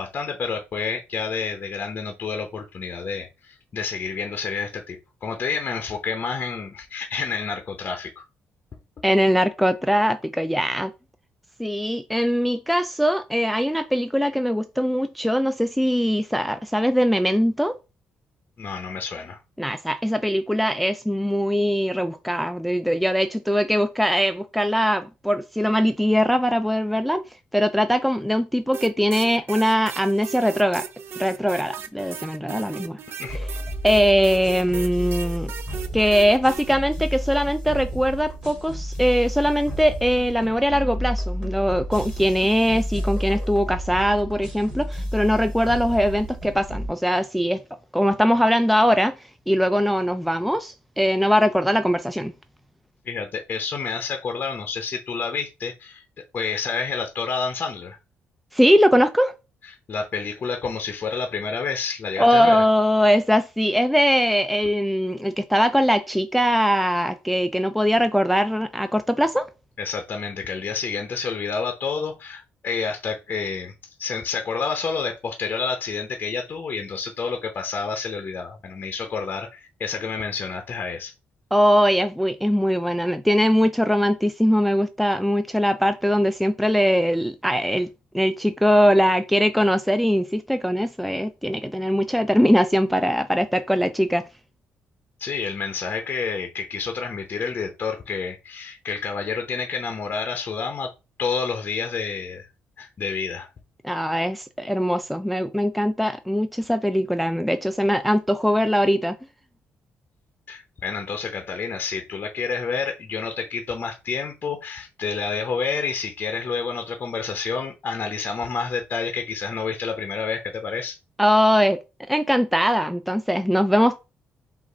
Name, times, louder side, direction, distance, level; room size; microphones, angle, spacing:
voice 1, 0.0-8.2 18.6-19.4 33.2-33.4 53.0-56.0 56.3-58.0 59.6-62.6 69.8-73.7 74.0-81.1 95.2-100.9 101.2-102.5 102.8-103.5 110.5-121.0, left 5 dB, 40° left, 0.7 m, -29 dB
voice 2, 9.0-10.9 11.6-17.7 19.6-27.2 27.5-30.8 31.2-33.0 33.8-35.5 35.9-47.6 47.9-49.1 49.5-52.3 58.5-59.3 62.2-69.5 81.5-87.9 88.1-94.2 103.8-109.2 121.2-121.8 122.1-124.0, equal, ahead, 0.3 m, -21 dB
sound 1, 28.7-36.7, right 7 dB, 60° right, 0.5 m, -37 dB
sound 2, 33.3-46.9, equal, 15° right, 2.4 m, -31 dB
5.2 x 2.5 x 3.8 m
cardioid pair, 120°, 5 cm